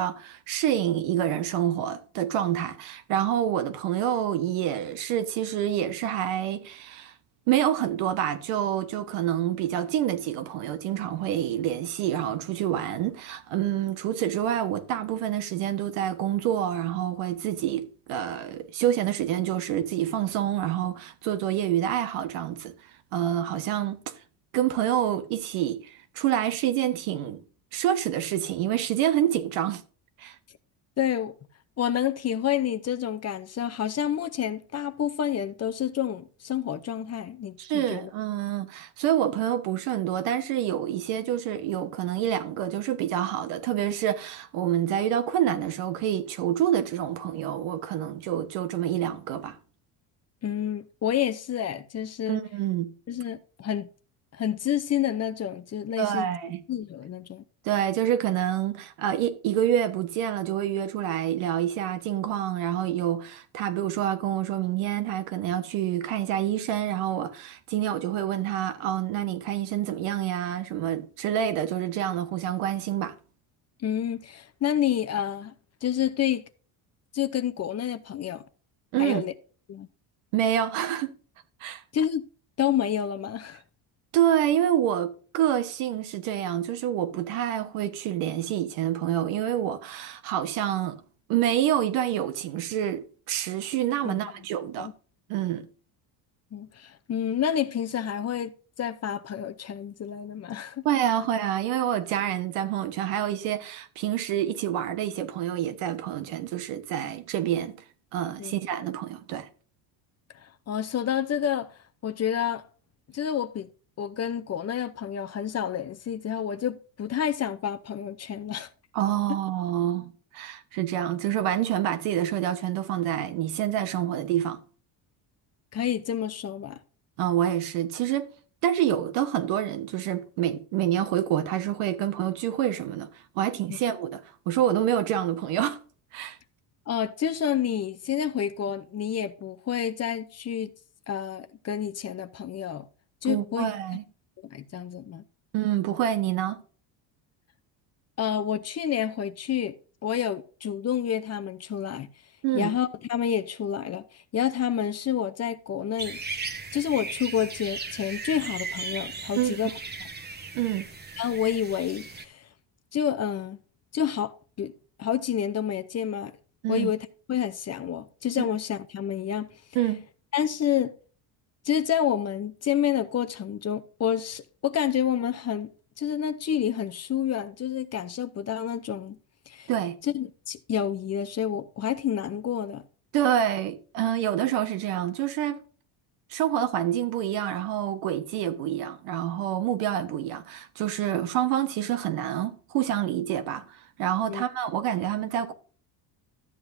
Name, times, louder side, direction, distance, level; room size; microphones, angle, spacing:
voice 1, 0.0-7.1 7.5-22.7 23.1-24.1 24.5-27.4 27.7-29.8 30.2-30.3 37.6-49.6 52.3-52.9 56.0-56.6 57.6-73.1 78.9-79.3 80.3-81.1 81.6-81.8 84.1-91.0 91.3-94.9 95.3-95.6 100.8-107.8 108.1-109.5 118.9-124.6 127.2-128.3 128.6-133.1 133.3-135.8 136.1-136.4 143.2-144.0 145.5-146.6 152.4-152.7 159.4-159.7 160.5-160.9 166.6-166.9 168.4-168.5 169.7-170.0 179.7-180.0 183.1-185.6 186.3-195.5, right 11 dB, 80° right, 1.4 m, -27 dB
voice 2, 31.0-31.3 31.8-38.1 50.4-52.4 53.1-53.9 54.3-56.3 56.7-57.4 73.8-75.5 75.8-76.4 77.1-78.4 79.0-79.3 79.7-79.9 81.9-82.2 82.6-83.6 94.0-94.3 94.8-94.9 96.5-98.5 98.8-100.8 108.4-108.5 110.4-111.7 112.0-112.6 113.1-113.7 114.0-118.7 125.7-126.8 136.9-140.7 141.1-142.8 143.2-143.7 144.5-145.2 148.2-149.7 150.0-152.1 152.5-156.2 156.7-159.7 161.2-162.4 162.9-163.6 163.9-164.3 164.6-164.7 165.0-166.3 166.7-169.5 170.3-170.9 171.6-175.7 176.0-179.2 179.5-179.7 180.0-182.8 194.3-194.4, left 9 dB, 30° left, 0.6 m, -29 dB
sound 1, 156.0-162.2, right 4 dB, 20° right, 1.2 m, -37 dB
13.0 x 7.9 x 2.6 m
cardioid pair, 115°, 49 cm